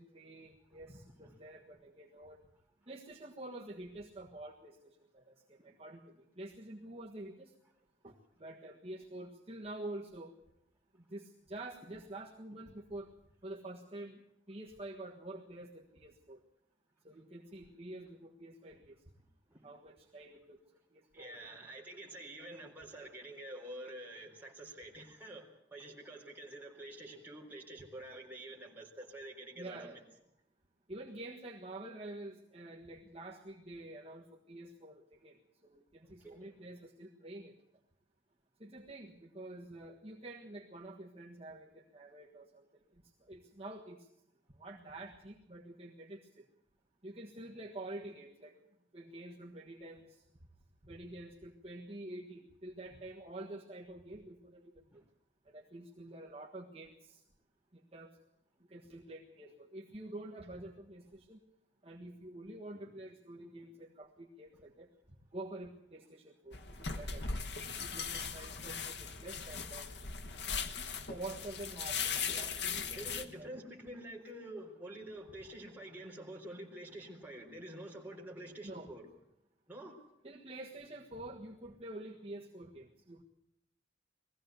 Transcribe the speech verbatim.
three, yes, it was there, but again, no one. PlayStation four was the hittest of all PlayStation that has came, according to me. PlayStation two was the hittest, but uh, P S four still now also. This just just last two months before, for the first time, P S five got more players than P S four. So you can see three years before P S five released, how much time it took. So P S four Yeah, I think it's a even numbers are getting a more uh, success rate. Why just because we can see the PlayStation two, PlayStation four having the even numbers. That's why they're getting a lot of yeah, wins. even games like Marvel Rivals, uh, like last week they announced for P S four again. So you can see so many players are still playing it. So it's a thing because uh, you can like one of your friends have you can have it or something. It's it's now it's not that cheap, but you can get it still. You can still play quality games like with games from twenty times, twenty games to twenty eighty. Till that time, all those type of games before that you can play. And I feel still there are a lot of games in terms you can still play P S four. If you don't have budget for PlayStation and if you only want to play story games and complete games like that, go for a PlayStation four. This is better. You can try to play and uh, so what does it There is a difference between like uh, only the PlayStation five game supports only PlayStation five. There is no support in the PlayStation No. four. No? Till PlayStation four, you could play only P S four games. You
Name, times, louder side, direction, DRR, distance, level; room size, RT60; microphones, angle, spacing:
voice 1, 0.0-2.4 2.9-7.5 8.0-10.3 11.1-13.1 13.4-14.2 14.5-16.4 17.0-18.9 19.6-20.6 20.9-21.5 29.6-30.0 30.9-35.4 35.6-37.5 38.6-42.6 43.3-44.1 44.6-46.4 47.0-48.5 48.9-50.2 50.8-54.7 55.5-57.2 57.7-58.1 58.7-61.4 61.8-64.9 65.3-67.2 67.8-69.9 71.1-73.6 78.6-78.9 80.2-83.2, right 1 dB, 30° right, -2 dB, 1.6 m, -48 dB
voice 2, 21.1-29.9 36.0-36.6 54.9-55.0 70.9-71.0 72.9-79.1 79.7-79.9, right 1 dB, 10° right, -1 dB, 3.8 m, -48 dB
sound 1, 66.5-73.2, left 5 dB, 60° left, 1.3 m, -39 dB
20.5 x 15.5 x 8.1 m, 0.80 s
head